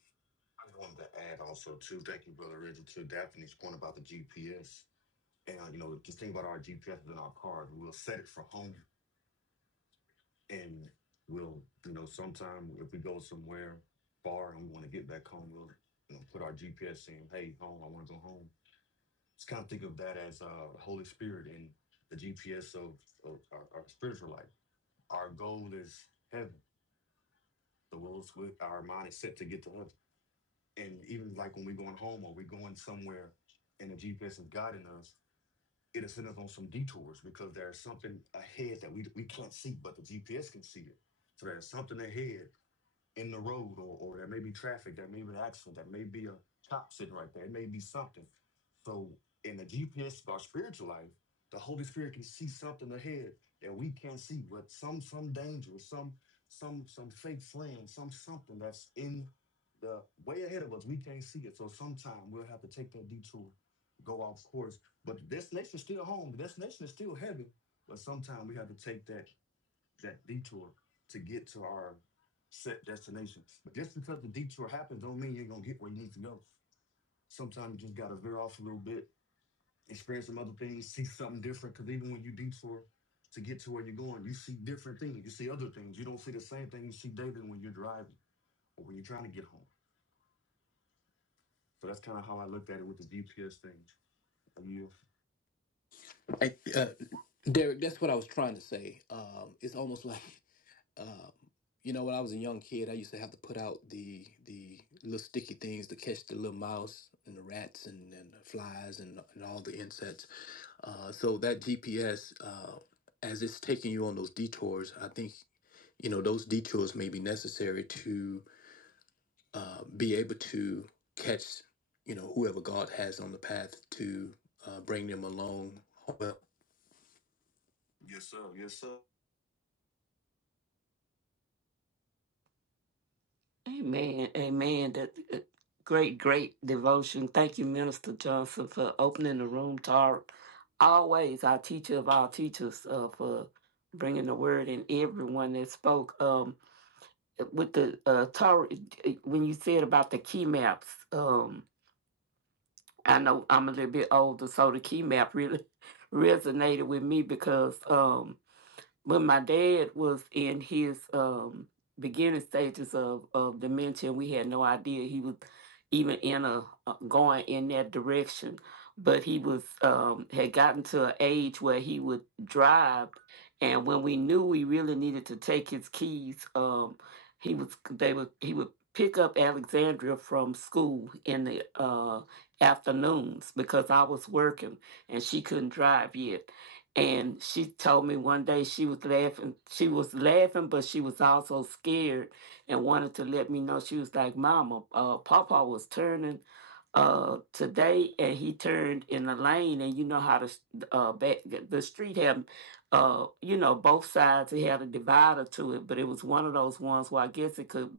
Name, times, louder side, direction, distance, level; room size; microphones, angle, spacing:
voice 1, 0.6-4.8 5.5-8.8 10.5-10.9 11.3-13.8 14.2-15.8 16.1-18.5 19.4-21.7 22.1-24.5 25.1-26.1 26.3-26.6 27.9-29.9 30.8-33.3 33.8-35.1 35.9-40.9 41.4-42.5 43.2-48.3 48.8-49.2 49.4-51.1 51.5-53.3 53.6-56.1 56.5-59.3 59.8-63.5 64.0-64.8 65.0-67.5 67.9-69.3 70.0-70.7 71.1-72.0 72.5-76.4 77.3-79.0 79.9-82.8 83.3-88.2 88.8-89.6 91.8-93.9 94.6-95.0 128.0-129.0, left 3 dB, 75° left, 0.9 m, -44 dB
voice 2, 95.9-97.1 97.4-100.4 101.0-101.3 101.8-112.8 113.2-115.4 115.7-118.9 119.5-120.9 121.2-121.6 122.1-124.3 124.6-126.4, left 3 dB, 45° left, 0.6 m, -37 dB
voice 3, 133.7-135.4 135.9-140.5 140.8-143.4 143.9-146.5 147.4-150.8 151.1-151.6 153.0-158.3 159.1-161.6 162.0-165.4 165.9-178.7 178.9-207.9, right 4 dB, 55° right, 0.6 m, -28 dB
sound 1, 139.4-140.6 142.1-143.1, right 3 dB, 90° right, 2.7 m, -53 dB
8.0 x 2.7 x 2.5 m
head